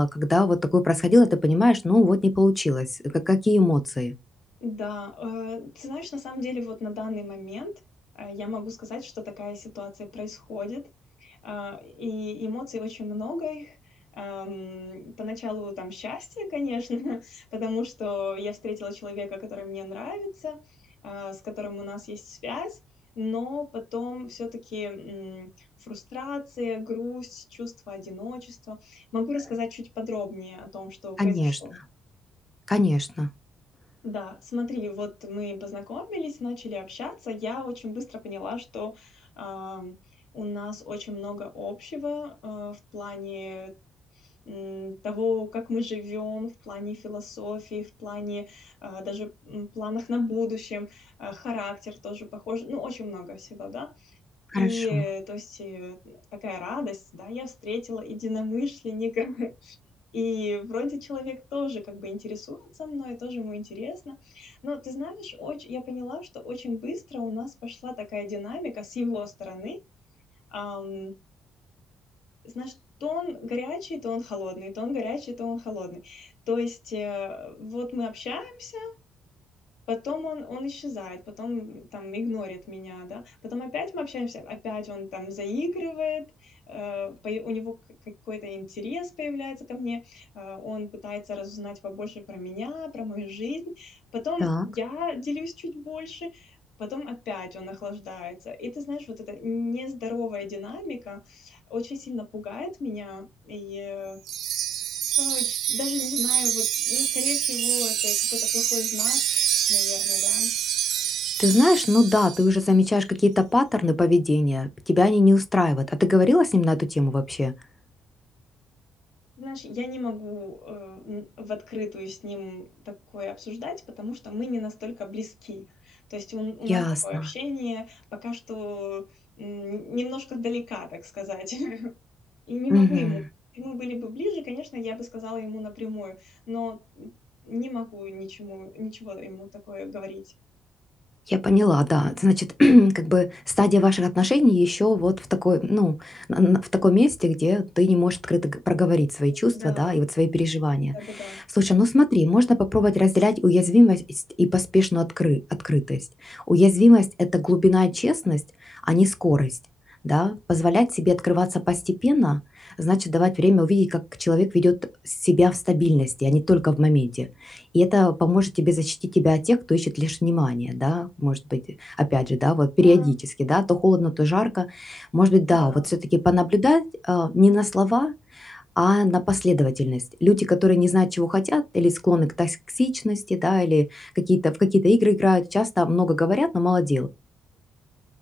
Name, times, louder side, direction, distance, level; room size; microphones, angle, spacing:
voice 1, 0.0-4.1 31.2-31.6 32.7-33.3 54.5-55.0 94.4-94.7 111.4-117.5 126.7-127.3 132.7-133.2 141.3-154.0 154.4-155.4 155.6-158.4 158.7-159.5 160.0-164.8 165.1-187.1, left 2 dB, 15° left, 0.3 m, -21 dB
voice 2, 4.6-7.8 8.1-10.9 11.2-13.8 14.1-20.6 21.0-22.8 23.2-31.8 34.0-39.9 40.3-43.8 44.2-54.2 54.5-59.8 60.1-69.8 70.5-71.2 72.4-78.9 79.9-87.8 88.2-104.2 105.2-109.3 109.7-110.5 119.4-129.1 129.4-131.9 132.5-133.2 133.5-137.1 137.4-140.3 149.5-150.0 150.8-151.4 172.8-173.1 175.5-175.9, left 4 dB, 85° left, 1.0 m, -34 dB
Wind chime, 104.3-112.5, right 10 dB, 80° right, 0.4 m, -26 dB
3.6 x 3.5 x 2.4 m
cardioid pair, 150°, 0 cm